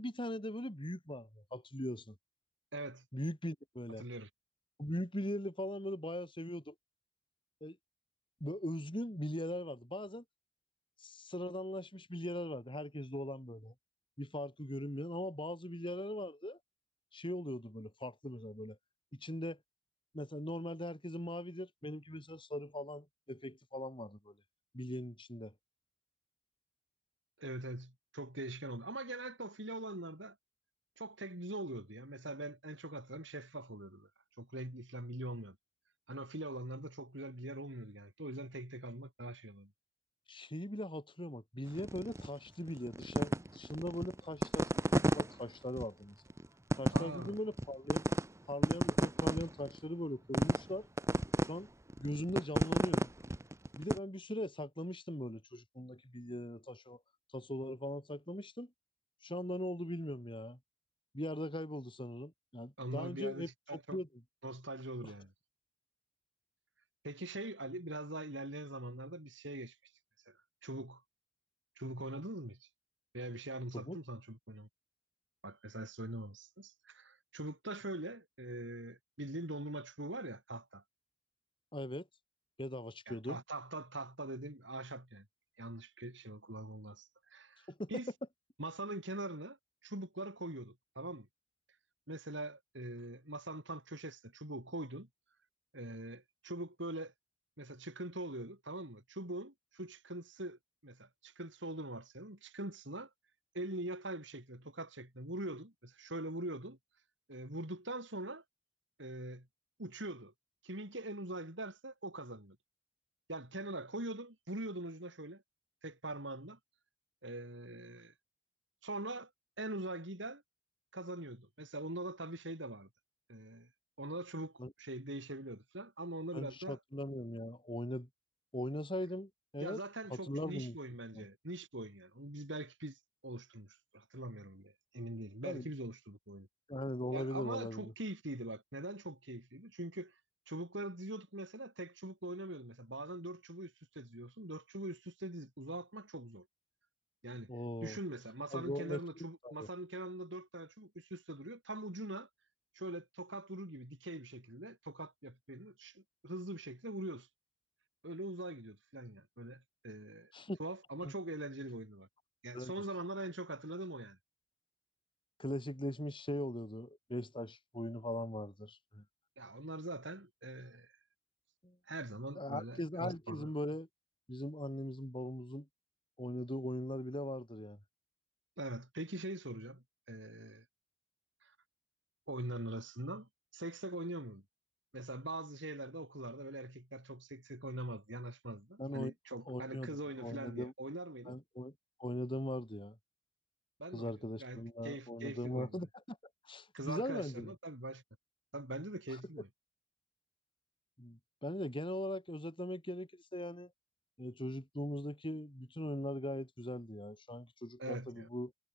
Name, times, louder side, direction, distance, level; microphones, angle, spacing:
voice 1, 0.0-2.1 3.1-4.0 4.8-6.7 7.6-7.8 8.4-10.2 11.0-13.7 14.2-16.6 17.1-18.8 19.1-19.6 20.1-24.3 24.7-25.5 40.3-46.1 46.8-48.0 48.5-50.9 51.5-51.7 52.0-53.1 53.8-57.0 57.3-58.7 59.2-60.6 61.1-64.1 73.7-74.0 81.7-82.1 82.6-83.4 87.7-87.9 124.6-124.7 126.3-128.1 128.5-129.8 130.1-130.8 131.1-131.2 135.4-135.7 136.7-137.9 147.5-148.0 148.5-149.0 149.4-149.7 160.3-160.6 161.0-161.1 162.5-162.7 165.4-169.0 171.6-171.8 172.4-173.9 174.3-175.7 176.2-177.8 188.8-189.1 189.5-189.9 190.2-190.7 191.3-191.7 192.0-193.0 193.9-196.2 196.5-197.5 201.0-203.7 204.2-208.5, left 1 dB, 25° left, 6.0 m, -40 dB
voice 2, 2.7-3.0 4.0-4.3 27.4-30.4 31.0-34.1 34.4-35.6 36.1-39.7 46.9-47.3 62.8-64.0 64.4-65.3 67.0-69.7 70.3-70.4 70.6-71.0 71.8-72.7 73.1-74.7 75.4-80.8 83.1-85.3 85.6-88.1 88.6-89.6 89.8-91.3 92.1-95.1 95.7-97.1 97.6-103.1 103.5-106.8 107.3-108.4 109.0-109.5 109.8-110.3 110.6-112.6 113.3-115.4 115.8-116.6 117.2-118.1 118.8-119.3 119.6-120.4 120.9-122.9 123.3-123.7 124.0-126.8 129.6-133.0 133.2-136.5 137.1-140.1 140.5-146.5 147.2-147.5 147.8-152.3 152.8-157.3 158.0-160.3 160.6-162.1 162.4-164.2 169.4-170.9 171.9-173.5 178.6-180.6 181.4-181.5 182.3-184.4 184.9-191.4 193.8-195.9 196.7-198.0 198.5-199.5 207.8-208.3, right 1 dB, 65° right, 6.0 m, -43 dB
sound 1, 41.8-42.3 42.7-45.3 45.8-45.9 46.3-46.5 46.7-47.6 47.9-48.3 48.5-49.8 50.3-50.7 51.0-51.5 51.9-54.0, right 1 dB, 15° right, 1.0 m, -31 dB
head